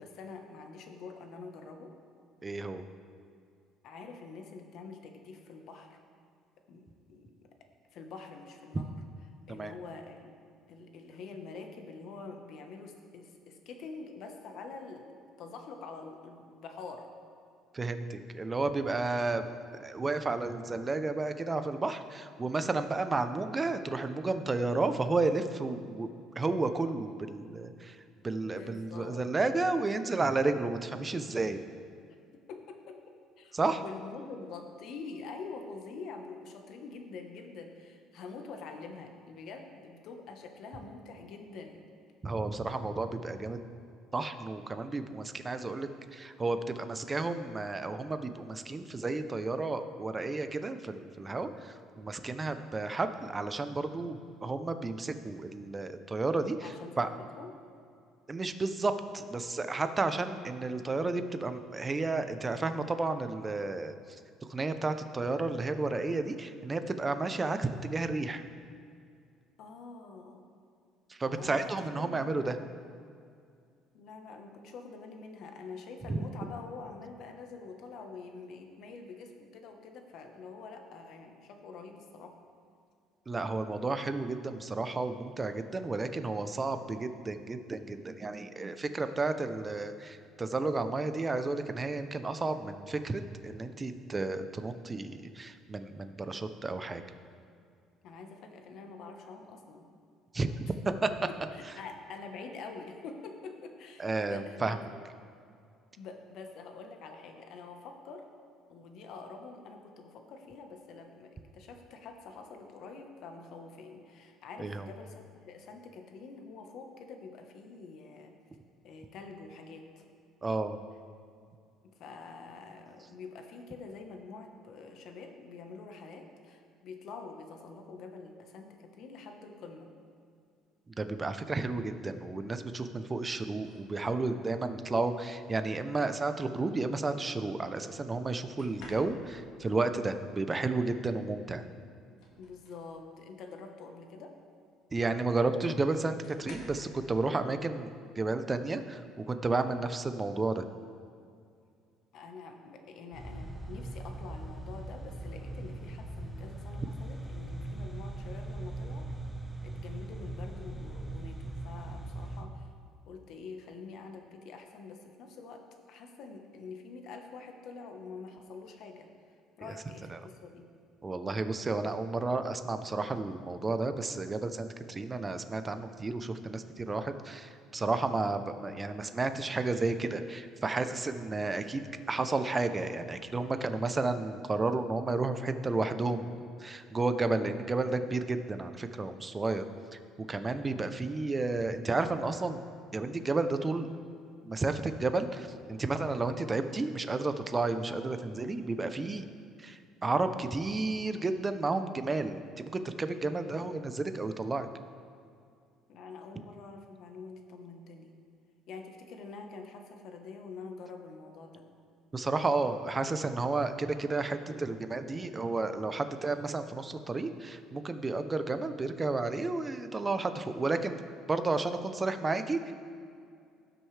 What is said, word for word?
بس انا ما عنديش الجرأة ان انا اجربه. ايه هو؟ عارف الناس اللي بتعمل تجديف في البحر؟ في البحر مش في النهر. اللي تمام. هو ال- اللي هي المراكب اللي هو بيعملوا س- س- سكيتنج بس على التزحلق على البحار. فهمتك، اللي هو بيبقى واقف على الزلاجة بقى كده في البحر، ومثلا بقى مع الموجة تروح الموجة مطيراه، فهو يلف و- هو كله بال... بال... بالظبط. بالزلاجة وينزل على رجله، ما تفهميش ازاي. صح؟ والموج مغطيه، ايوه فظيع، بيبقوا شاطرين جدا جدا. هموت واتعلمها بجد، بتبقى شكلها ممتع جدا. هو بصراحة الموضوع بيبقى جامد طحن، وكمان بيبقوا ماسكين، عايز اقولك هو بتبقى ماسكاهم آه، او هم بيبقوا ماسكين في زي طيارة ورقية كده في ال... في الهواء، وماسكينها بحبل علشان برضو هم بيمسكوا ال- الطيارة دي. عشان ثبتها. مش بالظبط، بس حتى عشان ان الطياره دي بتبقى م- هي، انت فاهمه طبعا ال- التقنيه بتاعت الطياره اللي هي الورقيه دي، ان هي بتبقى ماشيه عكس اتجاه الريح، اه. فبتساعدهم ان هم اه. يعملوا ده. لا لا، انا ما كنتش واخده بالي منها. انا شايفه المتعه بقى وهو عمال بقى نازل وطالع ويتميل بجسمه كده وكده، فاللي هو لا يعني شكله رهيب الصراحه. لا، هو الموضوع حلو جدا بصراحه وممتع جدا، ولكن هو صعب جدا جدا جدا. يعني الفكره بتاعت ال- التزلج على الميه دي، عايز اقول لك ان هي يمكن اصعب من فكره ان انت ت- تنطي من من باراشوت او حاجه. انا عايزه افاجئك ان انا ما بعرفش اعوم اصلا. انا بعيد قوي. ب... آه، فاهمك. ب... بس هقول لك على حاجه انا بفكر، ودي اقربهم انا كنت بفكر فيها، بس لما اكتشفت حادثه حصلت قريب فمخوفاني. عارف ايه هو؟ جبل سانت, سانت كاترين؟ هو فوق كده بيبقى فيه آه، آه، تلج وحاجات. اه. فبيبقى فيه كده زي مجموعة ب- شباب بيعملوا رحلات، بيطلعوا بيتسلقوا جبل سانت كاترين لحد القمة. ده بيبقى على فكرة حلو جدا، والناس بتشوف من فوق الشروق، وبيحاولوا دايما يطلعوا، يعني يا اما ساعة الغروب يا اما ساعة الشروق، على اساس ان هم يشوفوا الجو في الوقت ده، بيبقى حلو جدا وممتع. بالظبط. انت جربته قبل كده؟ يعني ما جربتش جبل سانت كاترين، بس كنت بروح اماكن جبال تانية وكنت بعمل نفس الموضوع ده. انا ب- انا انا نفسي اطلع الموضوع ده، بس لقيت ان في حادثة من كذا سنة حصلت، ان كان في مجموعة شباب لما طلعوا اتجمدوا من البرد و- وماتوا. فبصراحة قلت ايه، خليني قاعدة في بيتي احسن. بس في نفس الوقت حاسة ان إن في مئة الف واحد طلع وما ما حصلوش حاجة. يا رأيك ايه في ساتر يا رب. القصة دي؟ والله بصي، وانا اول مره اسمع بصراحه الموضوع ده، بس جبل سانت كاترين انا سمعت عنه كتير وشفت ناس كتير راحت. بصراحه ما ب- ما- يعني ما سمعتش حاجه زي كده، فحاسس ان اكيد حصل حاجه، يعني اكيد هم كانوا مثلا قرروا ان هم يروحوا في حته لوحدهم جوه الجبل، لان الجبل ده كبير جدا على فكره ومش صغير. وكمان بيبقى فيه آه، انت عارفه ان اصلا يا بنتي الجبل ده طول مسافه الجبل، انت مثلا لو انت تعبتي مش قادره تطلعي مش قادره تنزلي، بيبقى فيه عرب كتير جدا معاهم جمال، انت ممكن تركبي الجمل ده هو ينزلك او يطلعك. لا انا اول مره اعرف المعلومه دي، طمنتني. يعني تفتكر انها كانت حادثه فرديه وان انا اجرب الموضوع ده؟ بصراحة اه حاسس ان هو كده كده حتة الجمال دي، هو لو حد تعب مثلا في نص الطريق ممكن بيأجر جمل بيركب عليه ويطلعه لحد فوق، ولكن برضه عشان اكون صريح معاكي،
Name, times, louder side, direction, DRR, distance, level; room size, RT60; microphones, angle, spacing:
voice 1, 0.0-1.9 3.8-6.0 6.7-7.3 7.9-8.9 9.5-10.3 10.7-15.1 15.4-17.1 28.4-29.3 29.6-30.0 32.5-33.0 33.4-41.8 56.6-57.6 69.6-70.4 71.4-72.7 73.9-82.4 98.0-99.8 100.3-100.6 101.5-104.8 106.0-108.3 108.7-118.3 118.8-120.0 122.0-129.9 142.4-144.4 152.1-159.2 159.6-162.7 163.1-170.7 190.7-190.9 203.3-203.7 205.9-208.1 208.7-211.6, left 4 dB, 60° left, 5 dB, 1.1 m, -46 dB
voice 2, 2.4-2.8 8.7-8.8 9.5-9.7 17.7-19.5 19.8-26.1 26.4-28.0 28.2-31.6 33.5-33.8 42.2-43.6 44.1-56.7 57.0-57.1 58.3-63.9 64.5-68.4 71.1-72.6 76.1-76.2 83.3-97.0 100.3-100.5 100.8-100.9 104.0-104.8 114.6-114.9 120.4-120.8 131.0-141.7 144.9-149.0 149.3-150.6 169.7-169.8 170.1-170.2 171.0-189.6 189.9-192.6 192.9-193.9 194.4-199.2 199.6-204.7 212.1-221.0 221.3-222.7, right 3 dB, 20° right, 9 dB, 0.6 m, -32 dB
sound 1, 133.6-134.0 135.2-135.5 138.6-139.6 141.3-141.4 141.8-143.0 143.4-143.7 145.1-145.2 146.2-147.0 148.7-148.9 149.3-149.6, left 2 dB, 80° left, 1.8 m, -52 dB
sound 2, 153.1-162.4, right 1 dB, 5° left, 1.0 m, -40 dB
17.0 x 6.3 x 3.3 m, 2.3 s
cardioid pair, 125°, 0 cm